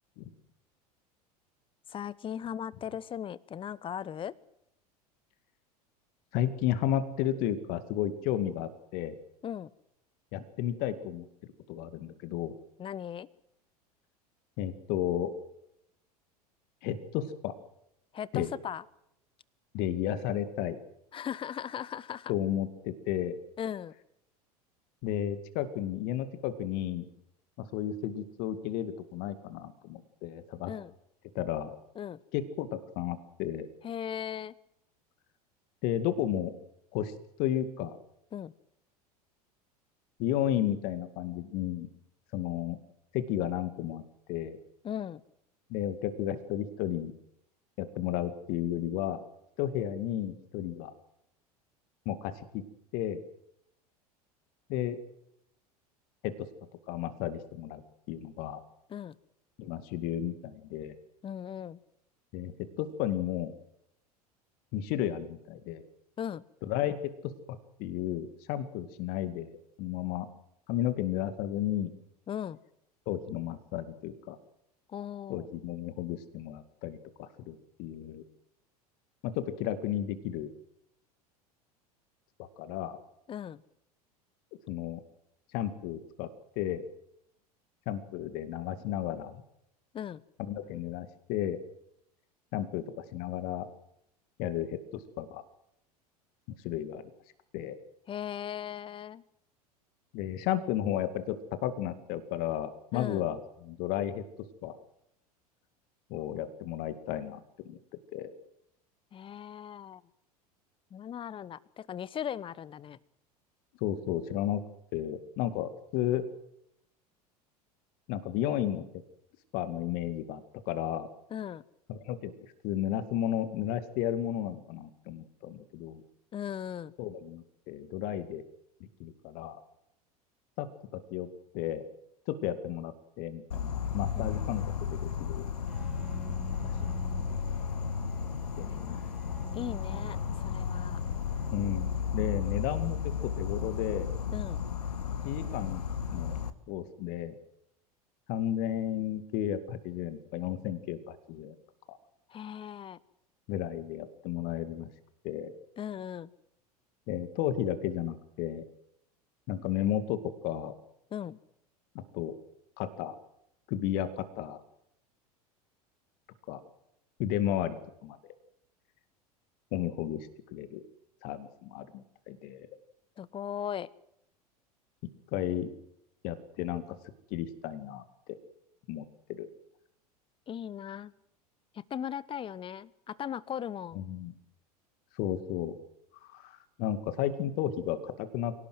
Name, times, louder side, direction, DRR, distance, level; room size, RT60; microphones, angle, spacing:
voice 1, 1.9-4.3 9.4-9.7 12.8-13.3 18.1-18.8 21.1-22.3 23.6-23.9 30.7-30.9 31.9-32.2 33.8-34.5 38.3-38.5 44.8-45.2 58.9-59.1 61.2-61.8 66.2-66.4 72.3-72.6 74.9-75.5 83.3-83.6 89.9-90.2 98.1-99.2 102.9-103.2 106.3-106.5 109.1-110.0 110.9-113.0 121.3-121.6 126.3-126.9 134.1-134.4 138.6-139.2 139.5-141.0 144.3-144.6 152.3-153.0 155.8-156.3 161.1-161.4 173.2-173.9 180.5-181.1 181.7-184.0, left 9 dB, 25° left, 21 dB, 1.0 m, -38 dB
voice 2, 6.3-9.1 10.3-11.3 11.7-12.5 14.6-15.3 16.8-17.5 18.3-18.5 19.7-20.8 22.3-23.4 25.0-27.0 27.6-30.7 31.3-31.8 32.3-33.7 35.8-36.5 36.9-37.1 37.4-38.0 40.2-41.9 42.3-42.8 43.1-44.0 44.3-44.6 45.7-47.1 47.8-49.2 49.6-50.9 52.1-52.6 52.9-53.2 54.7-55.0 56.2-56.5 56.9-58.6 59.6-61.0 62.3-62.5 62.8-63.5 64.7-65.8 66.6-67.0 67.8-69.5 69.8-70.3 70.7-71.9 73.1-74.4 75.3-78.2 79.2-80.5 82.6-83.0 84.7-85.0 85.5-86.3 86.6-86.8 87.9-89.4 90.4-91.6 92.5-92.8 93.1-93.7 94.4-94.8 95.2-95.4 96.6-97.0 97.5-97.8 100.1-104.2 104.6-104.8 106.1-107.4 107.6-107.8 108.1-108.3 113.8-114.6 114.9-116.2 118.1-118.8 119.5-121.1 121.9-126.0 127.0-128.4 129.0-129.6 130.6-131.3 131.5-131.8 132.3-135.4 136.8-137.1 138.6-139.0 141.5-144.1 145.2-145.8 146.1-146.3 146.7-147.4 148.3-151.5 151.9-152.0 153.5-154.9 155.2-155.5 157.1-158.6 159.5-160.2 160.4-160.8 161.9-162.3 162.8-163.2 163.7-164.6 166.5-166.6 167.2-168.2 169.7-170.8 171.2-172.7 175.3-175.7 176.2-176.8 177.3-178.0 178.9-179.5 184.0-184.3 185.1-185.7 186.2-188.5, left 11 dB, 50° left, 12 dB, 2.3 m, -33 dB
Insect, 133.5-146.5, left 7 dB, 75° left, 1.5 m, -33 dB
Bowed string instrument, 135.7-142.8, right 1 dB, 5° right, 1.7 m, -50 dB
26.0 x 18.0 x 7.8 m, 0.76 s
figure-of-eight pair, 80°, 20 cm